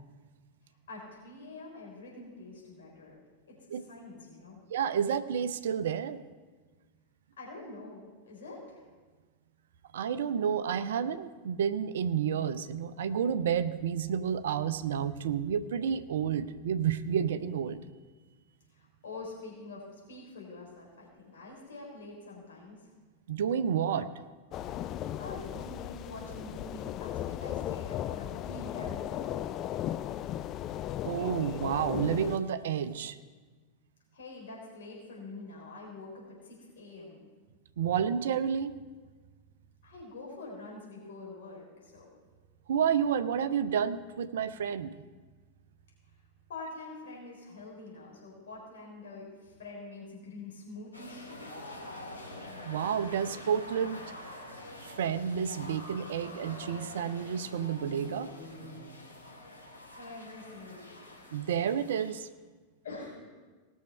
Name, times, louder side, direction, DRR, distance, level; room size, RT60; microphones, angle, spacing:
voice 1, 0.9-3.1 3.5-4.6 7.4-8.8 18.7-22.9 25.2-29.5 34.1-37.2 39.8-42.1 46.5-51.5 60.0-61.1 62.8-63.3, left 2 dB, 60° left, -3 dB, 4.2 m, -45 dB
voice 2, 4.7-6.2 9.9-17.8 23.3-24.1 31.0-33.2 37.8-38.7 42.7-44.9 52.6-54.0 54.8-58.3 61.3-62.3, right 8 dB, 60° right, 12 dB, 0.6 m, -30 dB
sound 1, 24.5-32.4, left 11 dB, 35° left, 0.3 m, -36 dB
sound 2, 50.9-62.2, left 1 dB, 85° left, 2.4 m, -46 dB
18.5 x 6.5 x 5.6 m, 1.4 s
figure-of-eight pair, 90°, 0 cm